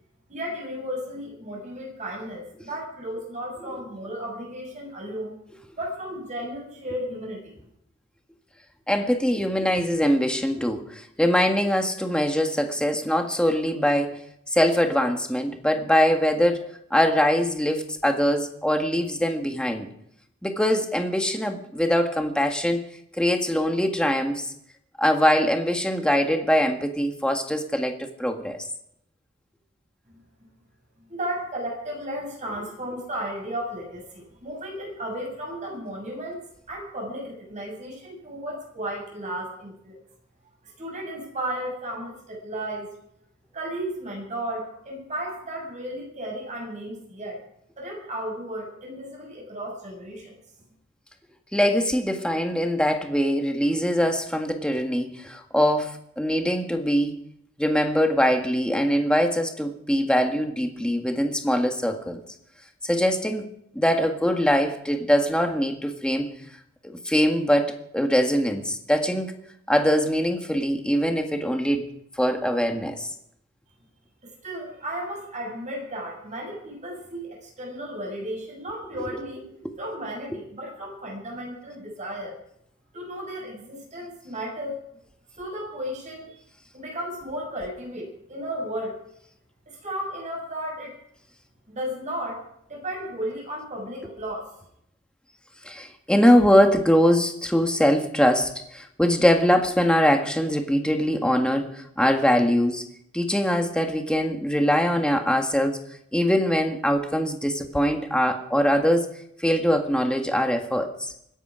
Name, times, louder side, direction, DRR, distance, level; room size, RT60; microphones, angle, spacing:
voice 1, 0.3-5.3 5.8-7.5 30.1-30.2 31.0-40.0 40.6-43.0 43.5-47.4 47.8-50.3 74.4-79.5 79.8-82.4 82.9-84.8 85.4-86.4 86.7-89.0 89.7-91.0 91.7-94.5, equal, 35° right, 0 dB, 7.0 m, -34 dB
voice 2, 8.9-14.2 14.5-19.9 20.4-22.8 23.2-24.5 25.0-28.7 51.5-57.2 57.6-62.2 62.8-63.5 63.8-66.3 66.8-69.3 69.7-71.9 72.2-73.1 79.6-79.7 95.6-102.8 103.1-105.8 106.1-109.1 109.4-111.1, equal, 5° left, 4 dB, 1.7 m, -22 dB
26.0 x 10.0 x 5.0 m, 0.72 s
head